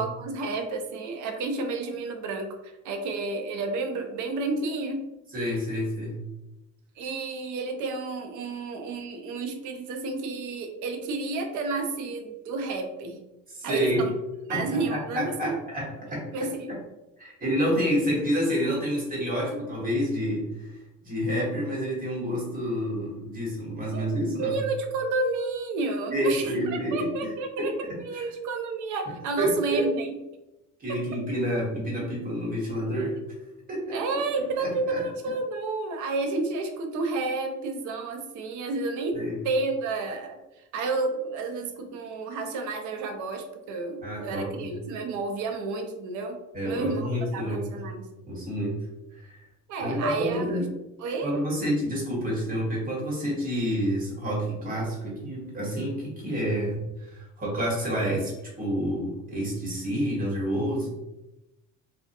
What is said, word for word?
alguns rap, assim. É porque a gente chama ele de Menino Branco. É que ele é bem, br- bem branquinho. Sei, sei, sei. E ele tem um, um, um, um espírito, assim, que ele queria ter nascido do rap. Aí ele fica Sei. mais rimando, assim. Assim. Ele não tem, você diz assim, ele não tem um estereótipo, talvez, de, de rapper, mas ele tem um gosto disso, mais ou menos isso, não? Menino de condomínio. Sei, sei, sei. Menino de condomínio. É o nosso Eminem. Aquele que empina, empina pipa no ventilador? É, pida-pida no ventilador. Aí a gente já escuta um rapzão assim, às vezes eu nem Sei. entendo. é. Aí eu às vezes escuto um Racionais, aí eu já gosto, porque eu, Ah, eu era top. criança, meu irmão ouvia muito, entendeu? É, eu Meu gosto irmão muito gostava de também. Racionais. Gosto muito. É, Agora, aí eu. quando, Oi? quando você, di- desculpa te interromper, quando você diz rock clássico aqui, assim, o que que é rock clássico, sei lá, é esse, tipo A C/D C, Guns N' Roses?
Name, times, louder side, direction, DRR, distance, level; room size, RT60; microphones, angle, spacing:
voice 1, 0.0-5.1 7.0-13.2 13.6-14.1 14.5-15.6 16.3-16.8 19.5-19.6 23.9-24.1 24.4-27.8 28.1-30.2 30.9-31.0 33.9-40.4 40.7-46.4 46.6-48.0 48.4-48.5 49.7-50.7 51.0-51.4, right 3 dB, 60° right, 5 dB, 0.5 m, -31 dB
voice 2, 5.3-6.2 13.5-14.1 14.5-16.3 16.7-16.8 17.2-20.8 21.0-24.6 26.1-27.3 27.6-28.0 29.4-29.9 30.8-33.2 33.7-34.0 34.4-35.3 39.1-39.4 44.0-44.7 46.5-47.8 48.3-48.8 49.2-49.4 49.8-50.7 51.2-60.9, equal, 25° right, -4 dB, 1.0 m, -29 dB
2.6 x 2.1 x 2.5 m, 0.96 s
cardioid pair, 125°, 35 cm